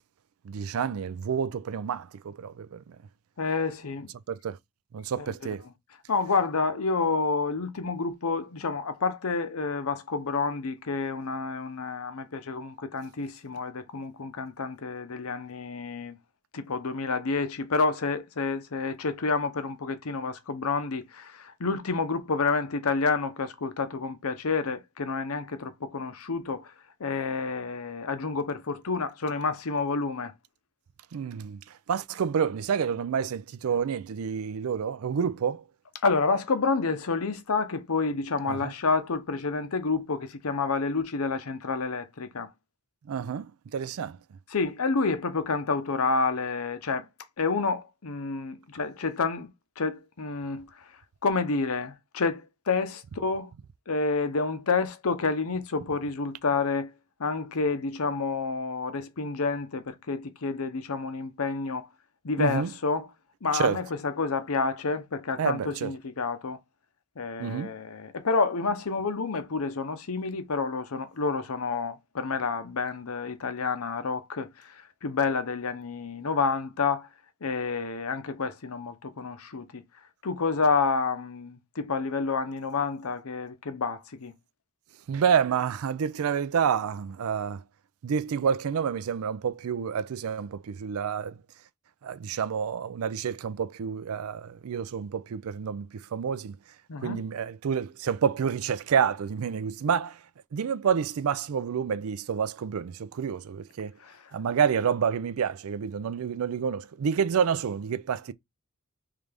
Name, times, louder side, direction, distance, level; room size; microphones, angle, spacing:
voice 1, 0.5-3.0 4.3-4.6 4.9-5.6 31.1-31.6 31.9-35.6 38.5-38.7 43.1-44.2 62.4-62.7 63.5-63.8 65.4-65.9 67.4-67.8 85.1-87.6 88.0-91.4 92.0-96.6 97.0-100.2 100.5-103.9 104.3-108.3, right 7 dB, 75° right, 0.4 m, -28 dB
voice 2, 3.4-4.1 5.2-5.3 6.1-16.2 16.5-26.7 27.0-30.3 36.0-42.5 44.5-47.1 47.4-49.5 49.8-50.7 51.2-53.5 53.9-56.9 57.2-61.9 62.2-63.1 63.4-66.6 67.2-77.1 77.4-79.8 80.2-84.3 96.9-97.2 104.0-104.2, left 4 dB, 75° left, 0.7 m, -29 dB
3.7 x 3.3 x 3.4 m
head